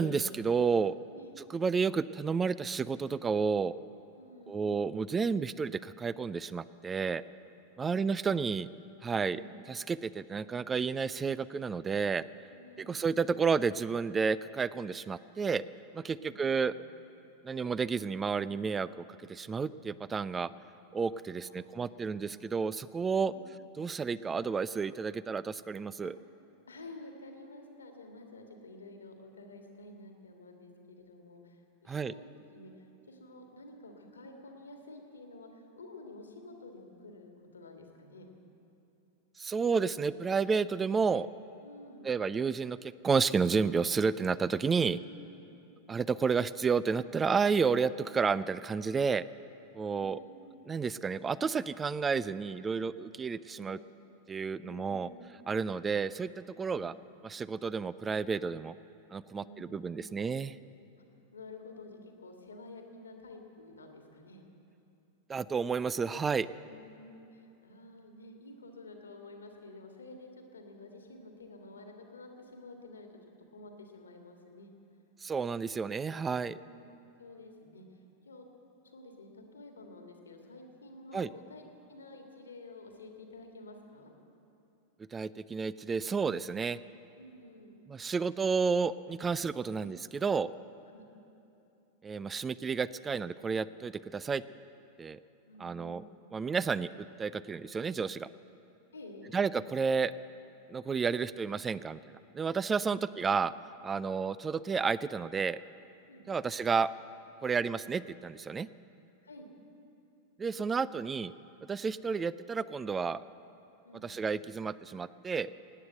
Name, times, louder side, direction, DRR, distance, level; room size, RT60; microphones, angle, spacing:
voice 1, 0.0-0.9 1.5-3.7 4.5-7.2 7.8-8.7 9.0-9.4 9.7-12.3 12.8-15.6 15.9-16.7 17.4-18.9 19.3-20.5 20.9-23.3 23.8-26.2 31.9-32.1 39.4-41.3 42.0-45.0 45.9-49.2 49.7-50.2 50.7-53.8 54.3-55.1 55.5-56.9 57.2-58.7 59.1-60.5 65.3-66.5 75.2-76.6 81.1-81.3 85.1-86.8 87.9-90.5 92.0-94.4 95.0-95.2 95.6-96.0 96.3-96.9 97.2-98.3 99.3-100.1 100.7-102.0 102.3-103.5 103.8-105.6 106.3-106.9 107.4-108.7 110.4-111.3 111.7-113.2 114.0-115.5, right 5 dB, 15° right, 18 dB, 0.3 m, -31 dB
voice 2, 4.1-4.8 7.8-8.3 9.2-9.5 12.5-13.3 16.2-16.7 21.3-22.4 23.2-23.5 26.0-26.1 26.7-32.3 32.5-38.3 41.6-42.1 44.8-45.3 48.0-48.2 49.8-50.7 53.5-53.8 54.1-54.2 54.6-55.3 56.7-56.9 59.4-60.2 61.3-64.5 66.7-73.2 73.5-74.7 76.4-76.8 77.2-77.9 78.2-78.5 78.8-84.1 87.2-87.7 89.8-90.0 90.9-91.1 95.4-96.2 98.9-99.4 102.9-103.1 106.1-106.5 109.2-109.5 113.8-114.3, left 2 dB, 75° left, 3 dB, 1.8 m, -51 dB
17.5 x 9.4 x 7.9 m, 2.8 s
figure-of-eight pair, 90°, 0 cm